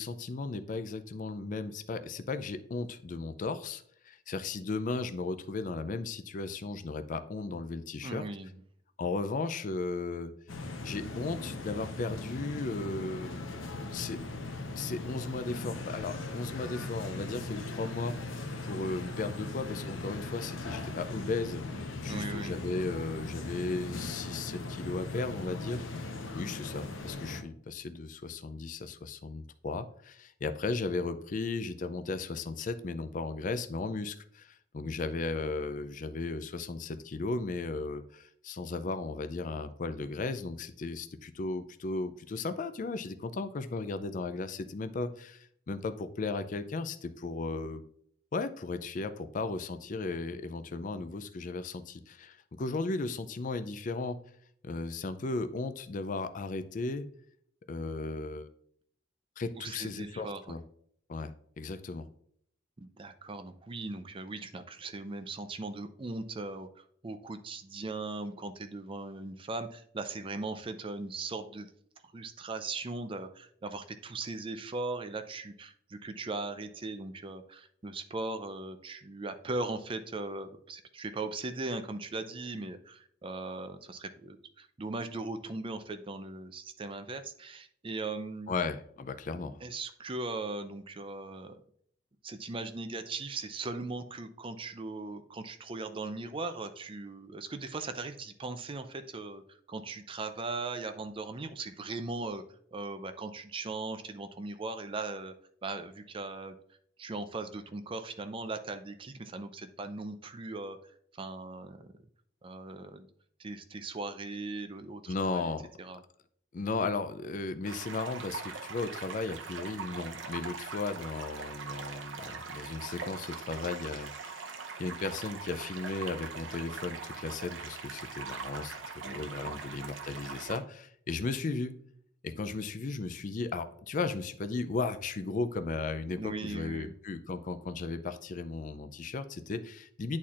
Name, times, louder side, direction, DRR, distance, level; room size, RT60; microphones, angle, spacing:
voice 1, 0.0-8.2 9.0-10.3 10.8-13.6 13.9-14.2 14.7-18.2 18.6-26.0 26.3-47.8 48.3-54.2 54.6-57.1 57.7-58.5 59.4-60.6 61.1-62.1 88.5-89.6 115.1-115.7 116.5-131.8 132.2-140.2, left 3 dB, 40° left, 10 dB, 0.4 m, -36 dB
voice 2, 8.0-8.5 22.1-22.6 59.6-60.6 62.8-71.7 72.1-88.5 89.6-91.6 92.2-102.4 102.7-105.3 105.6-106.5 107.0-110.8 111.1-111.9 112.4-113.1 113.4-115.5 115.8-116.0 129.1-129.6 136.2-136.9, right 3 dB, 25° right, 9 dB, 0.4 m, -39 dB
sound 1, 10.5-27.4, left 2 dB, 80° left, 0.8 m, -39 dB
sound 2, 117.6-130.6, right 5 dB, 70° right, 0.8 m, -42 dB
10.0 x 4.2 x 2.4 m, 0.64 s
head